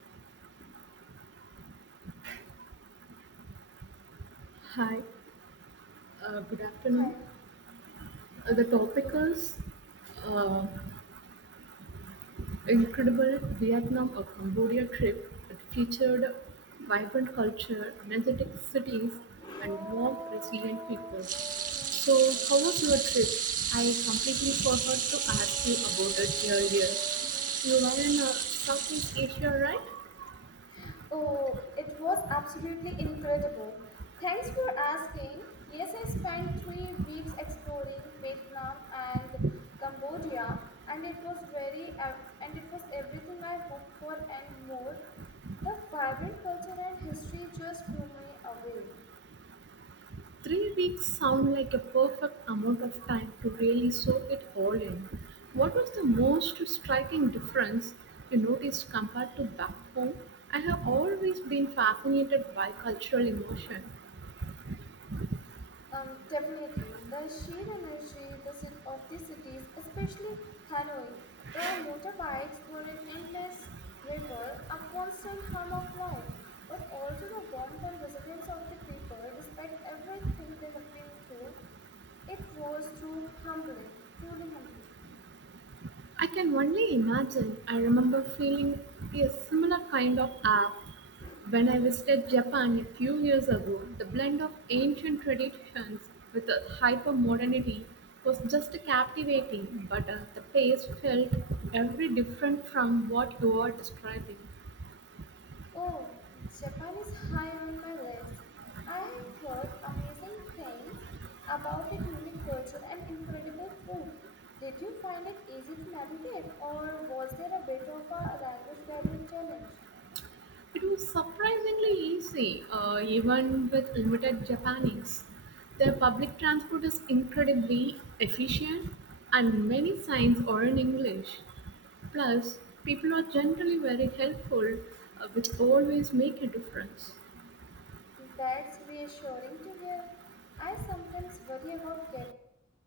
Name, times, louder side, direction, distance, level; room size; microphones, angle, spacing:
voice 1, 6.2-7.1 8.5-9.3 10.2-10.7 12.7-14.1 14.4-15.1 15.8-16.3 16.9-18.4 18.7-19.1 19.6-20.1 20.5-20.8 21.1-21.2 22.1-23.3 23.7-25.0 25.3-26.9 27.6-28.4 28.7-29.8 36.1-36.2 39.4-39.5 50.5-50.9 51.2-52.1 52.5-54.2 54.6-55.0 55.5-56.5 56.9-57.8 58.3-59.7 60.0-60.1 60.5-63.8 71.6-71.8 86.2-88.8 89.1-90.7 91.5-93.8 94.1-95.5 95.8-95.9 96.5-97.8 98.3-100.2 100.5-100.8 101.0-101.4 101.7-103.7 104.0-104.2 120.8-125.0 125.8-127.9 128.2-128.8 129.3-131.2 132.1-132.4 132.9-134.8 135.4-136.5 136.8-136.9, right 3 dB, 60° right, 0.7 m, -28 dB
voice 2, 9.0-9.3 19.4-19.7 22.9-23.0 30.7-39.4 39.8-40.6 40.9-45.0 45.6-49.0 63.6-63.7 65.9-69.6 70.0-70.4 70.7-71.1 71.5-73.6 74.0-81.5 82.3-83.9 84.2-85.2 91.2-91.4 105.7-108.3 108.8-111.0 111.5-114.1 114.6-119.8 138.2-140.1 140.6-142.3, left 2 dB, 25° left, 2.7 m, -39 dB
sound 1, 19.6-24.2 25.1-29.8, right 1 dB, 15° right, 2.3 m, -46 dB
sound 2, 21.2-29.7 30.1-30.3 31.5-31.6, right 8 dB, 45° right, 1.4 m, -32 dB
16.0 x 15.5 x 5.9 m
head